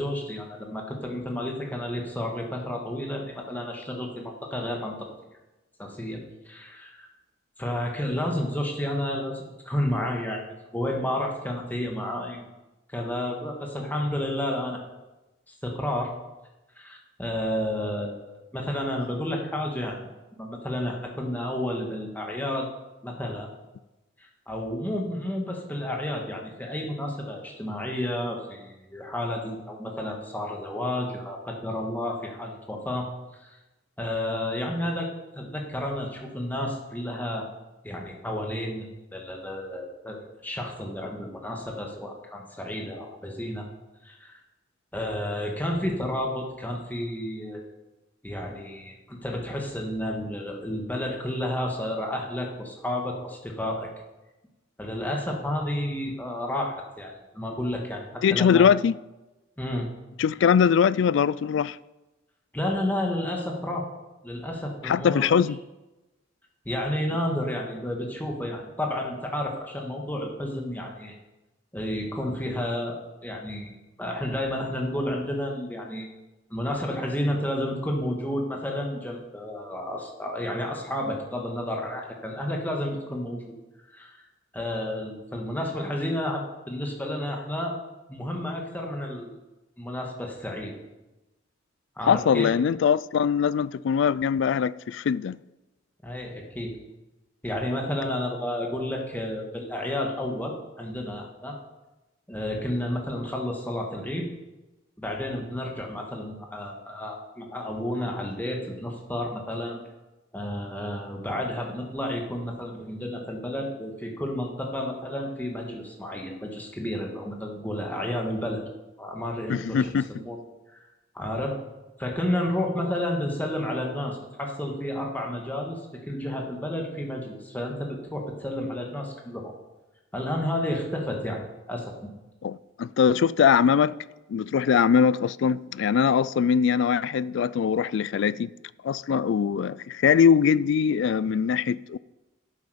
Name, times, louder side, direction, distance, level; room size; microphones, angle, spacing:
voice 1, 0.0-4.9 5.8-7.1 7.6-10.4 10.7-12.5 12.9-14.8 15.6-16.1 16.8-18.2 18.5-20.0 20.3-22.7 23.0-23.5 24.2-33.1 33.4-33.6 34.0-35.1 35.4-37.5 37.8-40.2 40.4-43.7 44.0-44.4 44.9-47.6 48.2-53.9 54.8-58.7 59.6-59.9 62.5-63.9 64.2-65.4 66.7-71.2 71.7-76.1 76.5-83.5 83.9-84.2 84.5-87.8 88.1-89.3 89.8-90.7 92.0-92.5 96.0-96.7 97.4-101.6 102.3-104.3 105.0-109.8 110.3-118.6 119.0-120.4 121.1-121.6 122.0-129.5 130.1-132.1, left 1 dB, 10° left, 1.6 m, -31 dB
voice 2, 58.2-59.0 60.2-61.8 64.8-65.6 92.1-95.4 119.5-120.1 132.4-134.0 134.3-138.5 138.8-142.0, left 7 dB, 65° left, 0.3 m, -22 dB
11.0 x 8.2 x 5.1 m
head